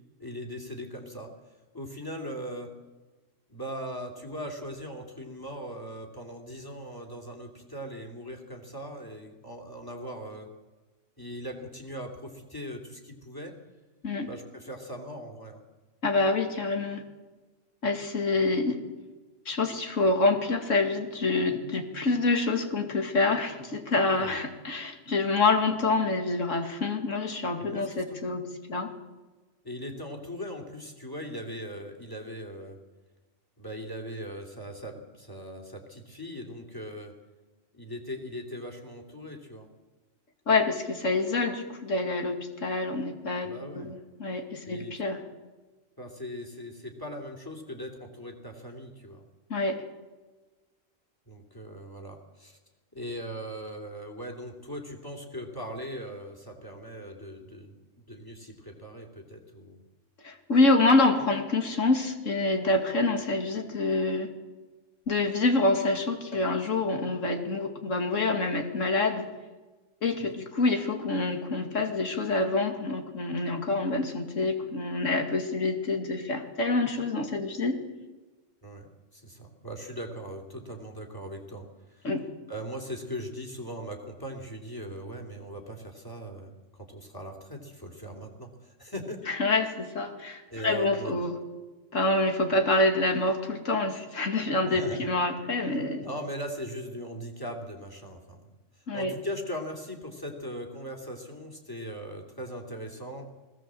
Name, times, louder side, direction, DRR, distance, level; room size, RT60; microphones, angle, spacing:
voice 1, 0.2-1.3 1.7-2.7 3.5-10.5 11.2-13.6 14.2-15.6 24.1-24.3 27.6-28.2 29.6-32.8 33.6-37.1 37.7-39.7 43.4-43.9 44.6-44.9 46.0-49.2 51.3-52.6 52.9-59.8 70.2-70.4 78.6-82.1 82.5-89.2 90.5-91.3 94.6-95.1 96.0-98.5 98.9-103.3, equal, 15° left, 3 dB, 3.0 m, -39 dB
voice 2, 16.0-17.0 17.8-18.9 19.5-28.9 40.5-45.2 49.5-49.8 60.2-64.3 65.1-69.3 70.0-77.9 82.0-82.3 89.3-91.4 91.9-96.1 98.9-99.1, left 2 dB, 75° left, 5 dB, 2.5 m, -27 dB
20.5 x 16.5 x 7.7 m, 1.2 s
omnidirectional pair, 1.3 m